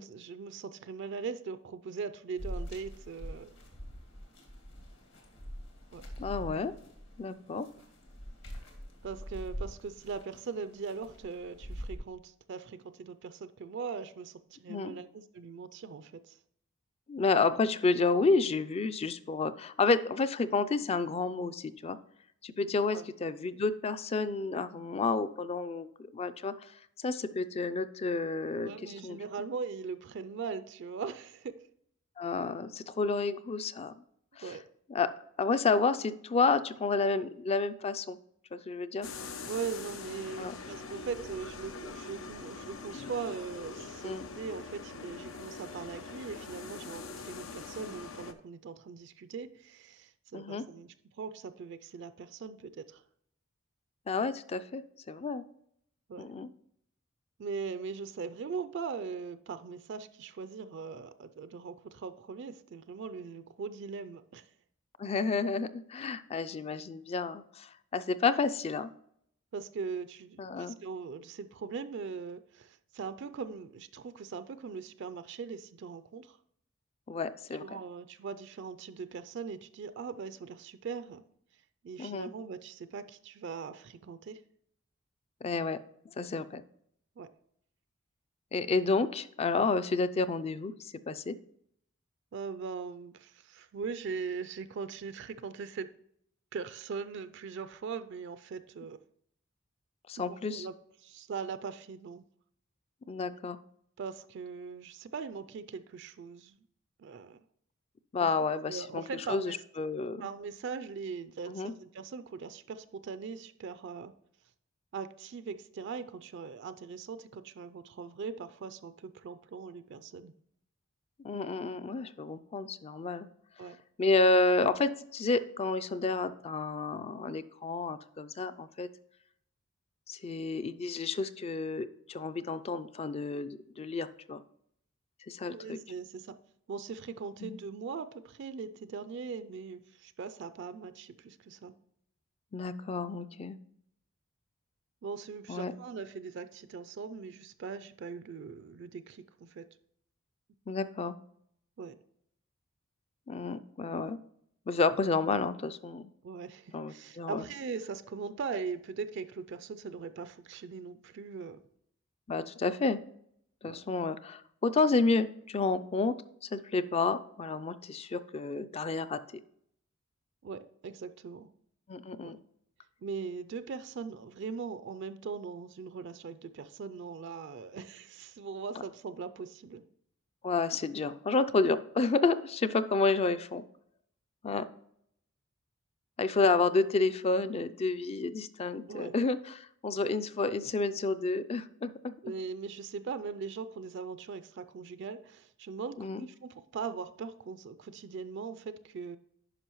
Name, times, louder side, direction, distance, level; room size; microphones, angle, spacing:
voice 1, 0.0-3.5 5.9-6.1 7.8-7.9 9.0-16.4 22.9-23.1 28.6-31.6 34.4-34.6 39.4-53.0 56.1-56.3 57.4-64.5 69.5-76.4 77.6-81.2 81.8-84.4 87.2-87.3 92.3-95.9 96.5-99.0 100.2-100.8 101.0-102.3 104.0-106.6 107.0-107.4 108.2-108.3 108.7-109.6 110.2-114.1 114.9-120.3 123.6-123.8 135.5-136.4 136.7-141.7 145.0-149.7 151.8-152.0 156.2-161.6 163.6-163.9 170.4-171.5 172.2-172.4 173.0-179.8 188.8-189.1 192.2-199.2, right 5 dB, 65° right, 0.4 m, -40 dB
sound 1, 2.4-12.0, equal, 65° left, 1.9 m, -44 dB
voice 2, 6.2-6.7 7.2-7.7 14.7-14.9 17.1-22.0 22.4-25.9 26.1-26.7 27.0-29.2 32.2-33.9 34.4-34.6 34.9-35.1 35.4-38.2 38.5-39.1 40.4-40.6 44.0-44.3 50.3-50.6 54.1-54.8 55.1-55.4 56.2-56.5 65.0-68.9 70.4-70.7 77.1-77.8 82.0-82.3 85.4-85.8 86.2-86.6 88.5-91.3 100.1-100.7 103.1-103.6 108.1-110.3 111.5-111.7 121.2-123.3 124.0-128.9 130.1-134.4 135.3-135.8 137.4-137.6 142.5-143.6 145.5-145.7 150.7-151.2 153.3-154.2 154.7-156.1 156.7-157.4 162.3-163.0 163.6-166.1 166.4-169.4 171.9-172.4 180.4-183.6 184.4-184.7 186.2-192.2 196.0-196.3, left 3 dB, 30° left, 0.4 m, -30 dB
sound 2, 39.0-48.3, left 4 dB, 90° left, 0.6 m, -43 dB
9.9 x 5.5 x 3.0 m
head